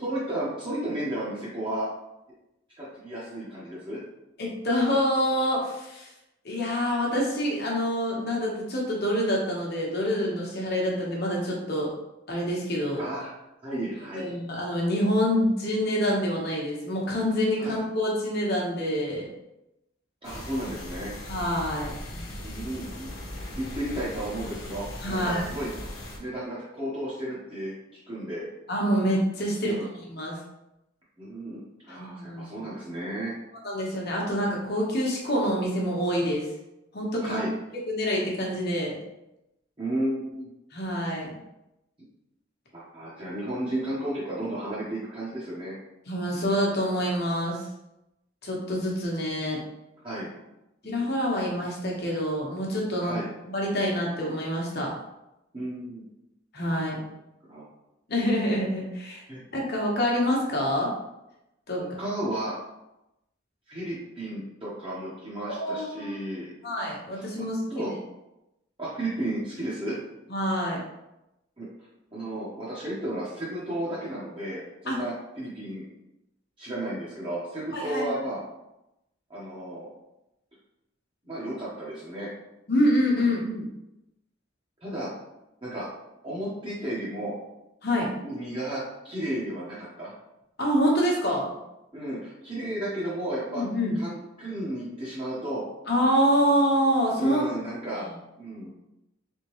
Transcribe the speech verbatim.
そういったそういった面ではニセコは、比較的安い感じです？えっと、いや、私、あの、なんだってちょっとドルだったので、ドルの支払いだったんで、まだちょっと、あれですけど、あ、はいはい。うん、あの、日本人値段ではないです。もう完全に観はい。光地値段で、あ、そうなんですね。はい。うん。行ってみたいとは思うんですけど、なんかすはい。ごい値段が高騰してるって聞くんで、あ、もうめっちゃしてると思います。うん。ああ、やっぱそうなんですね。そうなんですよね。あとなんか高級志向のお店も多いです。ほんと観はい。光客狙いって感じで。うん。はい。ああ、じゃあ日本人観光客はどんどん離れていく感じですよね。多分そうだと思います。ちょっとずつね。はい。ちらほらはいましたけど、もうちょっとなんかはい。頑張りたいなって思いました。うん。はい。あ、え、なんか他ありますか？とか。他はフィリピンとかも来ましたおー、し、はい。私あも好きと、で。あ、フィリピン好きです。はい。うん。あの、私が行ったのはセブ島だけなので、そんあ、なフィリピン知らないんですけど、セブ島はいはい。はまあ、あの、まあ良かったですね。うんうんうんうん。ただ、なんか、思っていたよりもはい。海が綺麗ではなかった。あ、本当ですか？うん。綺麗だけども、やっぱ、うんうん。カンクンに行ってしまうと、ああ、そうなんでうん、なんか、すね。うん。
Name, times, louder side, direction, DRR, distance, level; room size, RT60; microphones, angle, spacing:
voice 1, 0.0-1.9 2.8-4.0 13.0-13.3 13.6-14.3 17.6-17.8 20.2-21.1 22.4-23.1 23.4-25.7 26.2-27.8 28.1-28.4 29.6-29.9 31.2-33.3 37.2-37.5 39.8-40.5 42.7-45.8 50.0-50.3 50.8-51.1 53.0-53.3 55.5-56.0 57.5-57.7 59.3-59.4 62.0-62.6 63.7-66.5 67.1-67.9 68.8-70.0 71.6-71.7 72.1-75.8 76.6-78.4 79.3-79.9 81.2-82.3 83.2-83.3 84.8-85.1 85.6-85.8 86.2-87.3 88.2-90.1 91.9-93.6 93.9-95.6 97.2-98.1 98.4-98.7, right 1 dB, 25° right, -9 dB, 1.0 m, -33 dB
voice 2, 4.4-6.1 6.4-11.9 12.3-13.1 14.1-19.3 21.3-22.2 25.0-25.5 28.7-30.4 31.9-32.4 33.6-36.5 36.9-37.4 37.9-39.0 40.7-41.3 46.1-47.6 48.4-49.6 50.8-53.2 53.4-54.9 56.5-57.0 58.1-59.2 59.5-60.9 61.7-61.8 65.5-66.1 66.6-67.9 70.3-70.8 74.9-75.0 77.7-78.1 82.7-83.7 87.8-88.1 90.6-91.5 93.6-94.0 95.9-97.4 97.9-98.0, equal, 55° left, -2 dB, 1.1 m, -26 dB
sound 1, 20.2-26.2, left 1 dB, 85° left, 1.0 m, -39 dB
3.7 x 3.6 x 3.1 m, 0.90 s
head